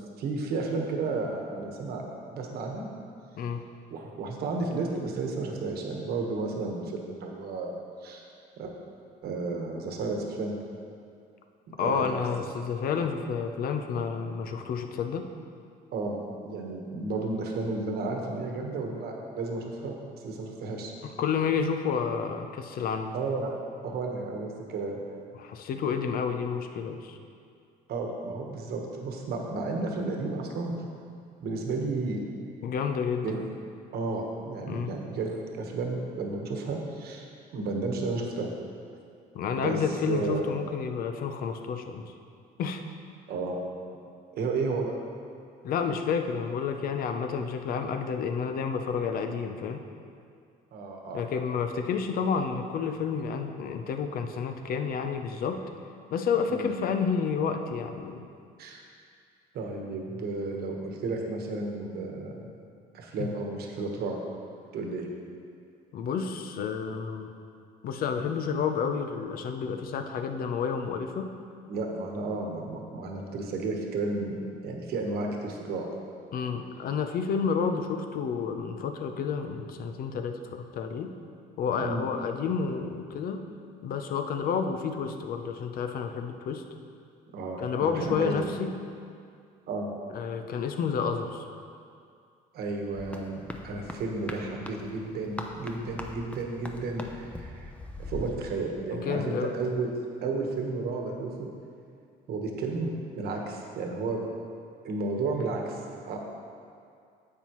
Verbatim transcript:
في في افلام كده سمع بسمع عنها وحطها عندي في الليست بس لسه ما شفتهاش يعني. برضه مثلا فيلم اللي هو ذا سايلنس فيلم. اه انا ذا سايلنس فيلم ما ما شفتوش تصدق. اه يعني برضه من الافلام اللي انا عارف ان هي جامده ولا لازم اشوفها بس لسه ما شفتهاش. كل ما اجي اشوفه اكسل عنه. اه هو انا نفس الكلام. حسيته قديم قوي دي المشكله بس. اه هو بالظبط. بص مع, مع ان الافلام القديمه اصلا بالنسبه لي جامده جدا. اه يعني مم. يعني بجد الافلام لما بشوفها ما بندمش ان انا شفتها. انا اجدد بس فيلم شفته اه ممكن يبقى ألفين وخمستاشر مثلا. آه، ايه ايه هو بقى؟ لا مش فاكر، انا بقول لك يعني عامه بشكل عام اجدد ان انا دايما بتفرج على قديم فاهم. اه لكن اه ما افتكرش طبعا ان كل فيلم أن- انتاجه كان سنه كام يعني بالظبط، بس ابقى فاكر في انهي وقت يعني. طيب آه، لو قلت لك مثلا آه، افلام او مسلسلات رعب تقول لي ايه؟ بص آم، بص انا ما بحبش الرعب قوي عشان بيبقى فيه ساعات حاجات دمويه ومقرفه. لا ما انا اه ما ما- ما انا كنت لسه جاي في الكلام. يعني في انواع كتير في الرعب. امم انا في فيلم رعب شفته من فتره كده من سنتين تلاتة اتفرجت عليه. هو هو مم. قديم وكده، بس هو كان رعب وفيه تويست برضه عشان تعرف انا بحب التويست. كان اه انا رعب بحب شويه برضه. نفسي. اه آه كان اسمه ذا اذرز. ايوه انا الفيلم ده حبيته جدا جدا جدا جدا فوق ما تتخيل. يعني عارف جامد انت قوي. اول اول فيلم رعب اشوفه هو بيتكلم بالعكس. يعني هو الموضوع بالعكس.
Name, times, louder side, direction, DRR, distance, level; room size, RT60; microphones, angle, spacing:
voice 1, 0.2-2.0 2.3-2.9 3.9-7.7 8.0-8.3 8.6-8.7 9.2-10.6 11.7-12.2 15.9-20.0 20.2-20.9 23.1-23.6 23.8-25.0 27.9-30.9 31.4-32.2 33.2-33.4 33.9-37.3 37.5-38.5 39.5-39.8 40.0-40.4 43.3-43.6 44.3-45.0 50.7-51.2 56.5-56.7 58.6-58.8 59.5-62.5 62.9-64.2 64.7-65.1 71.7-75.9 81.8-82.0 87.3-88.3 89.7-89.9 92.5-97.7 98.0-99.9 100.2-101.5 102.3-104.2 104.8-106.2, right 3 dB, 65° right, 1 dB, 1.2 m, -32 dB
voice 2, 11.7-15.3 21.0-23.2 25.4-27.2 32.6-33.2 34.7-34.9 39.3-42.0 42.6-42.8 45.6-49.8 51.1-55.6 56.1-58.3 63.2-63.3 65.9-67.3 67.8-71.3 76.3-81.1 81.6-83.4 83.8-86.6 87.6-88.7 90.1-91.4 98.9-99.5, left 6 dB, 60° left, 6 dB, 0.7 m, -30 dB
sound 1, 92.9-98.4, left 1 dB, 10° left, 0.6 m, -41 dB
9.8 x 7.5 x 3.1 m, 2.3 s
cardioid pair, 110°, 17 cm